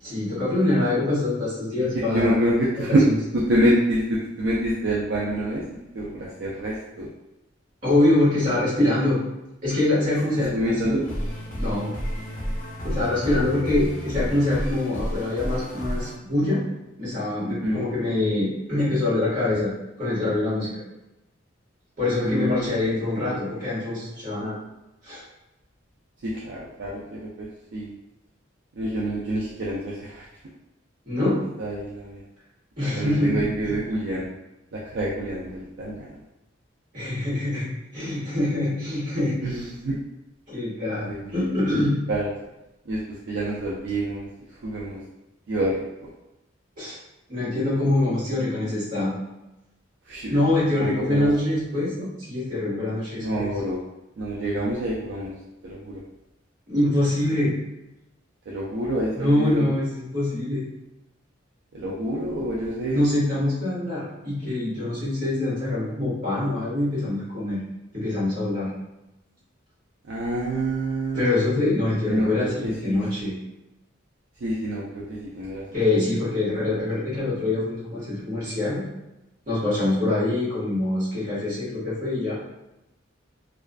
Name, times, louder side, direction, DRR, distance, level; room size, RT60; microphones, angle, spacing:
voice 1, 0.0-2.4 2.9-3.2 7.8-9.2 9.6-11.0 11.6-11.9 12.8-16.6 17.0-19.7 20.0-20.8 22.0-24.5 25.0-25.2 31.0-31.4 32.8-33.7 36.9-39.7 40.5-42.0 46.8-47.0 47.3-49.1 50.3-53.5 56.7-57.5 59.1-60.6 62.9-67.6 67.9-68.7 71.1-73.3 75.7-78.8 79.5-82.4, left 2 dB, 40° right, -9 dB, 1.3 m, -24 dB
voice 2, 2.1-3.0 3.3-5.6 5.9-7.1 10.3-11.0 17.6-17.8 22.2-23.4 26.2-27.0 27.4-27.5 27.7-27.9 28.8-30.2 31.6-32.2 33.0-34.3 34.7-36.1 39.4-40.0 41.0-41.3 42.1-42.3 42.9-43.0 43.3-44.3 44.6-45.0 45.5-45.8 50.1-50.3 50.8-51.3 53.2-53.8 54.2-55.3 55.6-56.0 58.5-59.7 61.7-63.0 70.1-71.3 72.1-73.3 74.4-75.6, right 1 dB, 65° right, -5 dB, 0.4 m, -26 dB
sound 1, 11.0-16.1, equal, 40° left, 0.5 m, -31 dB
2.4 x 2.4 x 2.2 m, 0.95 s
head